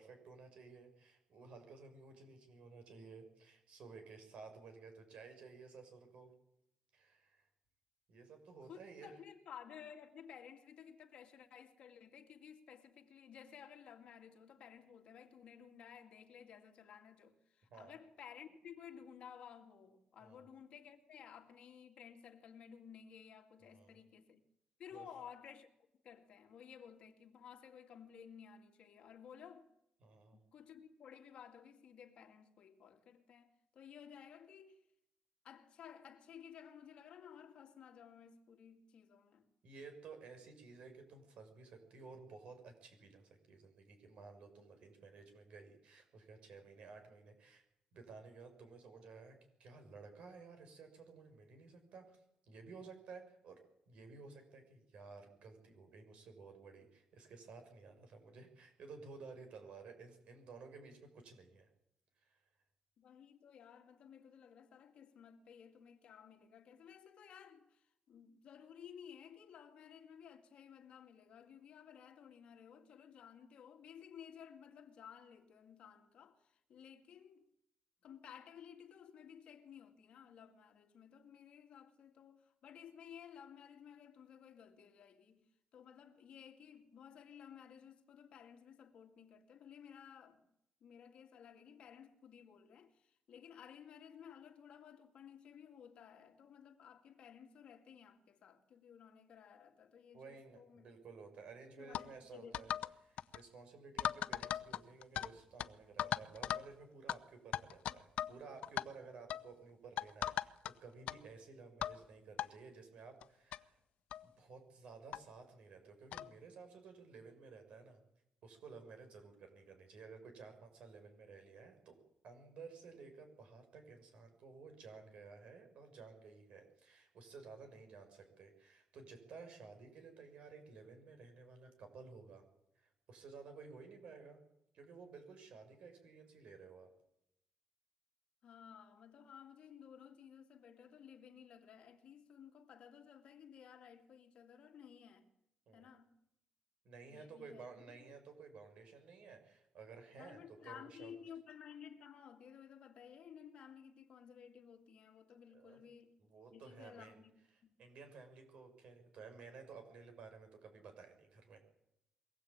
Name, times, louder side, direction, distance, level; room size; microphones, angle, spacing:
voice 1, 0.0-6.3 6.9-7.5 8.1-9.2 17.7-17.9 20.2-20.5 23.6-24.0 24.9-25.1 30.0-30.4 39.6-47.6 47.9-53.6 53.9-61.7 62.2-62.4 100.1-102.7 103.0-113.8 114.2-118.0 118.4-122.0 122.2-132.4 132.8-134.4 134.7-136.9 145.7-145.9 146.8-151.1 155.5-155.8 156.2-157.2 157.8-161.6, right 4 dB, 60° right, 6.8 m, -55 dB
voice 2, 8.7-24.4 24.8-25.7 26.0-29.7 30.3-34.8 35.4-39.5 63.0-77.5 78.0-85.5 85.7-90.5 90.8-100.9 101.8-102.8 138.4-145.3 145.7-146.1 147.1-147.6 150.2-156.2 156.5-157.3 157.6-157.7, left 8 dB, 55° left, 2.5 m, -56 dB
sound 1, 101.9-102.1 102.5-102.9 103.2-103.4 104.0-105.3 105.6-105.7 106.0-106.7 107.1-107.2 107.5-108.4 108.6-108.9 109.3-109.5 110.0-110.7 111.1-111.2 111.8-112.0 112.4-112.5 113.2-113.3 113.5-113.6 114.1-114.3 115.1-115.2 116.1-116.3, left 11 dB, 85° left, 0.8 m, -38 dB
23.0 x 19.0 x 8.9 m
cardioid pair, 175°, 2 cm